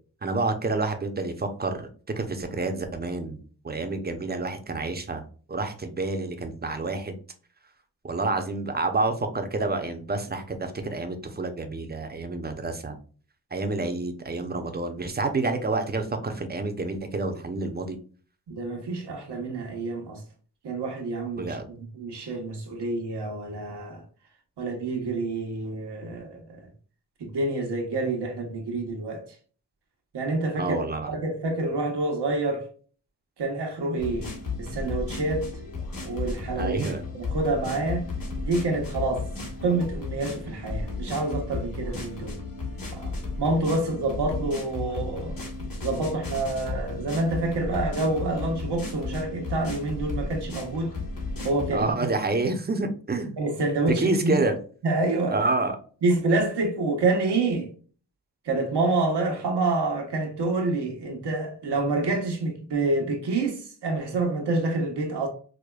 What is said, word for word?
انا بقعد كده الواحد بيفضل يفكر، يفتكر في ذكريات زمان والايام الجميله الواحد كان عايشها، وراحه البال اللي كانت مع الواحد. والله العظيم بقى بقعد افكر كده بقى، يعني بسرح كده افتكر ايام الطفوله الجميله، ايام المدرسه، ايام العيد، ايام رمضان. مش ساعات بيجي عليك وقت كده بتفكر في الايام الجميله كده والحنين للماضي؟ ده مفيش أحلى منها أيام أصلا. كان الواحد يا عم مش بجد. مش شايل مسؤولية ولا ولا بيجري آه، في الدنيا زي الجري اللي احنا بنجريه دلوقتي. يعني انت اه فاكر والله العظيم. فاكر فاكر الواحد وهو صغير كان آخره إيه؟ السندوتشات والحلويات ايوه. اللي ياخدها معاه. دي كانت خلاص قمة أمنياته في الحياة، مش عاوز أكتر من كده في الدنيا. مامته بس تظبط له ظبط له احنا زي ما انت فاكر بقى جو بقى اللانش بوكس ومش عارف ايه بتاع اليومين دول ما كانش موجود. هو كان اه دي حقيقه. كان في السندوتش كيس كبير. كده. ايوه، اه. كيس بلاستيك. وكان ايه، كانت ماما الله يرحمها كانت تقول لي انت لو ما رجعتش بك- ب- بكيس اعمل حسابك ما انتش داخل البيت اصلا.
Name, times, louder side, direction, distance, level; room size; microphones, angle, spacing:
voice 1, 0.2-1.9 2.2-3.4 3.6-7.2 8.0-13.0 13.5-18.0 21.4-21.7 30.6-31.1 36.6-37.0 51.7-53.4 54.0-54.6 55.3-55.8, right 3 dB, 25° right, 0.6 m, -28 dB
voice 2, 18.5-20.2 20.6-24.0 24.6-26.6 27.2-29.2 30.1-32.7 33.4-34.3 34.6-35.5 36.0-36.8 37.1-38.1 38.4-39.3 39.6-42.4 42.9-45.4 45.8-50.9 51.4-51.9 53.4-54.4 54.8-55.4 56.0-57.7 58.4-65.3, right 2 dB, 85° right, 1.0 m, -27 dB
sound 1, 34.0-51.8, left 3 dB, 55° left, 1.2 m, -34 dB
4.9 x 2.2 x 2.2 m
wide cardioid pair, 80°, 39 cm